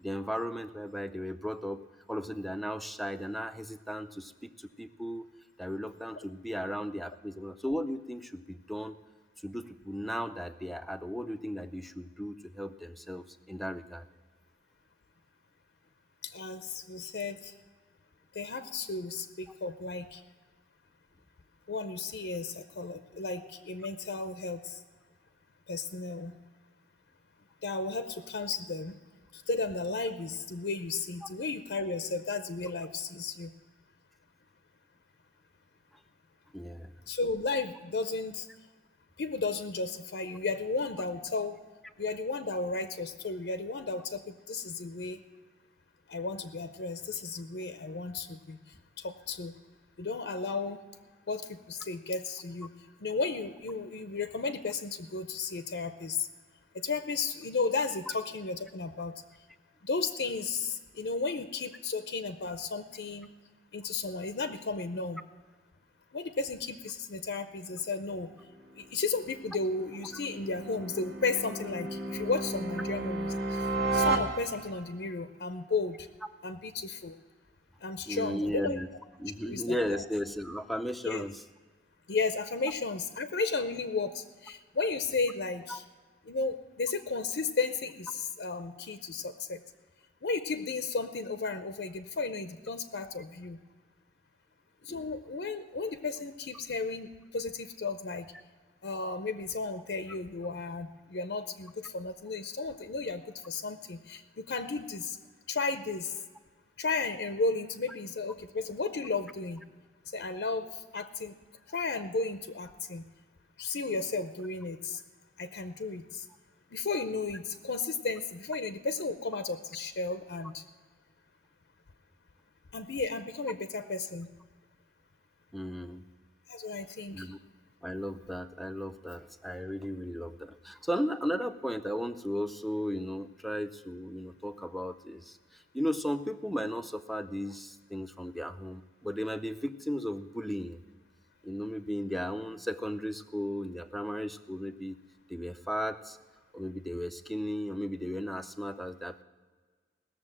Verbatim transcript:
the environment whereby they were brought up, all of a sudden they are now shy, they're now hesitant to speak to people, they're reluctant to be around their place. So, what do you think should be done to those people now that they are adult? What do you think that they should do to help themselves in that regard? As we said, they have to speak up. Like one, you see a psychologist, like a mental health personnel that will help to counsel them, to tell them that life is the way you see it, the way you carry yourself, that's the way life sees you. Yeah. So life doesn't, people doesn't justify you. You are the one that will tell, you are the one that will write your story. You are the one that will tell people this is the way I want to be addressed. This is the way I want to be talked to. You don't allow what people say gets to you. You know, when you, you, you recommend the person to go to see a therapist, a therapist, you know, that's the talking we're talking about. Those things, you know, when you keep talking about something into someone, it's not become a norm. When the person keep visiting the therapist and say no, you see some people they will you see in their homes they will press something like if you watch some Nigerian movies, someone will press something on the mirror. I'm bold, I'm beautiful, I'm strong. Mm, You know, yeah. Mhm. it's like Yes, that. yes, yes. Affirmations. Yes. Yes, affirmations. Affirmation really works. When you say like, you know, they say consistency is um, key to success. When you keep doing something over and over again, before you know it, it becomes part of you. So when when the person keeps hearing positive thoughts like uh, maybe someone will tell you you are you are not you're good for nothing. No, if someone tell you no, you are good for something. You can do this. Try this. Try and enroll into maybe you say okay, the person, what do you love doing? Say I love acting. Try and go into acting. See yourself doing it. I can do it. Before you know it, consistency. Before you know it, the person will come out of the shell and and be a, and become a better person. Mm. That's what I think. I love that. I love that. I really, really love that. So another, another point I want to also, you know, try to, you know, talk about is, you know, some people might not suffer these things from their home, but they might be victims of bullying. You know, maybe in their own secondary school, in their primary school, maybe they were fat, or maybe they were skinny, or maybe they were not as smart as their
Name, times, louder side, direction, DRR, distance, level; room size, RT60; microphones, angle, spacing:
voice 1, 0.0-5.2 5.6-9.0 9.4-14.1 31.2-31.3 36.5-36.9 78.1-78.9 79.2-81.4 85.7-85.8 94.9-95.1 125.5-126.0 127.1-127.4 127.8-140.8 141.4-145.0 145.3-146.2 146.5-149.2, equal, ahead, 9 dB, 0.4 m, -36 dB
voice 2, 16.2-17.5 18.3-20.2 21.7-24.8 25.7-26.3 27.6-29.0 29.3-33.5 37.1-38.5 39.2-41.6 42.0-45.2 46.1-48.6 49.0-49.5 50.0-50.8 51.3-52.7 53.0-56.3 56.7-59.1 59.8-63.3 63.7-65.2 66.1-68.3 68.8-76.1 76.4-77.2 77.8-78.8 79.4-80.0 81.0-81.2 82.1-85.8 86.2-89.6 90.2-93.6 94.9-98.3 98.8-105.2 105.5-106.1 106.8-109.6 110.1-111.3 111.7-113.0 113.6-115.0 115.4-116.2 116.7-120.6 122.7-124.3 126.5-127.3, left 4 dB, 70° left, 9 dB, 0.6 m, -34 dB
sound 1, 68.5-74.9, right 3 dB, 70° right, 1.7 m, -34 dB
18.0 x 7.0 x 7.4 m, 1.5 s
head